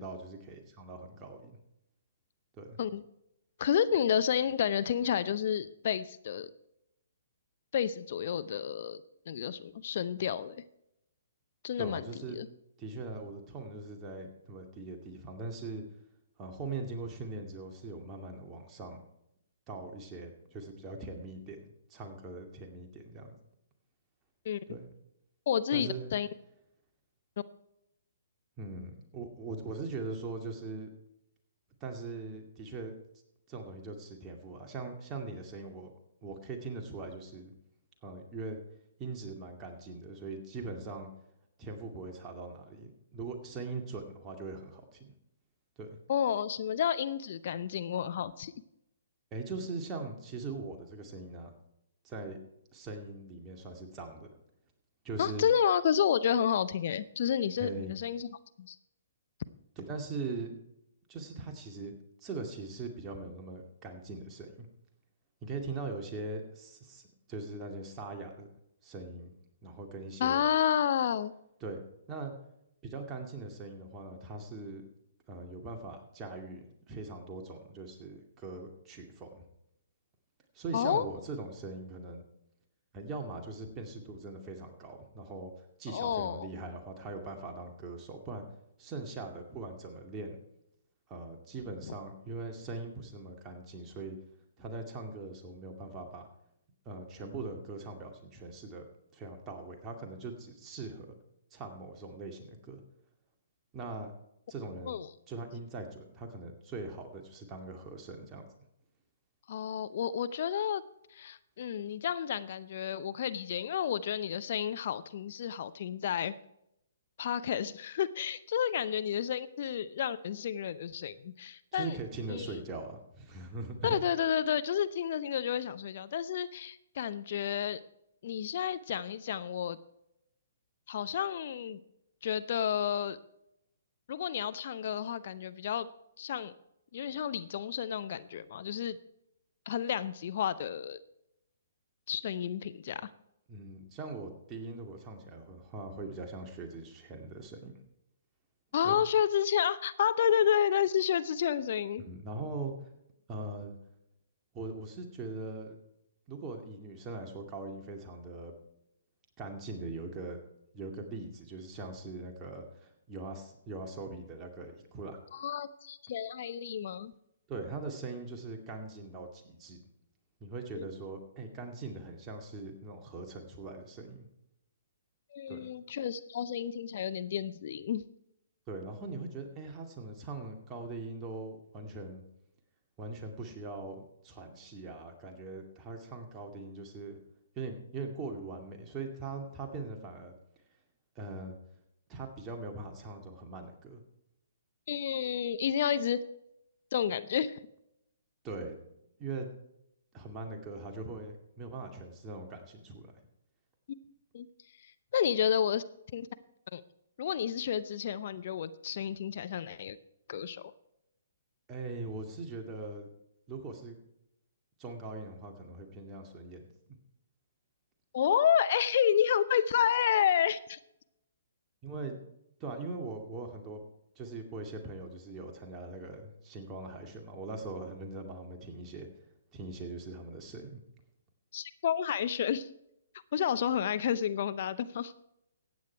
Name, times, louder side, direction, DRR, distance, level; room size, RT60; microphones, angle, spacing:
voice 1, 0.0-1.5 2.6-2.8 11.8-12.4 12.8-15.8 16.4-19.0 19.7-23.3 24.7-24.9 25.7-26.1 28.6-30.9 31.8-32.9 33.5-35.9 36.2-37.5 38.0-38.6 39.0-41.1 41.6-45.1 45.8-45.9 49.3-51.5 52.0-52.4 52.7-54.3 55.0-55.5 57.6-57.9 59.8-60.6 61.1-61.9 62.2-64.7 65.4-68.5 68.8-69.3 69.6-70.4 71.6-71.8 72.1-72.3 72.8-74.8 75.3-79.4 80.5-82.2 82.9-88.4 88.8-90.4 91.1-94.2 94.6-96.3 96.9-98.8 99.1-101.1 101.5-102.8 103.7-104.1 104.5-105.0 105.3-108.4 121.7-124.0 143.5-147.7 148.8-148.9 152.0-152.9 153.3-153.8 154.5-155.8 156.3-158.5 159.4-160.4 160.7-165.2 167.5-169.8 170.4-174.3 175.5-175.7 178.7-182.2 183.0-187.2 187.6-190.3 191.2-191.5 192.1-194.0 198.4-198.8 199.2-199.5 200.1-203.1 211.7-213.1 213.5-214.0 214.8-217.0 221.8-222.2 222.6-223.8 224.2-229.1 229.5-230.8, right 3 dB, 25° right, 3 dB, 2.3 m, -41 dB
voice 2, 3.6-6.5 7.7-9.0 9.3-10.6 11.6-12.1 12.3-12.5 24.5-24.6 25.5-26.3 46.1-48.5 55.2-58.3 58.6-58.8 70.2-71.3 80.7-81.1 85.9-86.5 104.9-105.1 109.5-110.8 111.1-116.3 117.2-122.0 122.3-122.6 123.8-127.8 128.2-129.8 130.9-131.8 132.2-133.2 134.1-135.9 136.2-136.5 136.9-139.0 139.7-141.0 142.1-143.1 148.7-152.0 165.3-167.1 170.8-170.9 175.3-178.0 194.9-196.2 196.9-197.5 204.3-204.5 205.1-205.8 206.1-206.3 206.7-206.8 207.2-210.0 210.3-210.7 218.1-220.8 231.5-232.7 233.3-235.1, left 9 dB, 55° left, 15 dB, 0.7 m, -30 dB
15.0 x 9.5 x 4.6 m, 0.80 s
figure-of-eight pair, 130°, 0 cm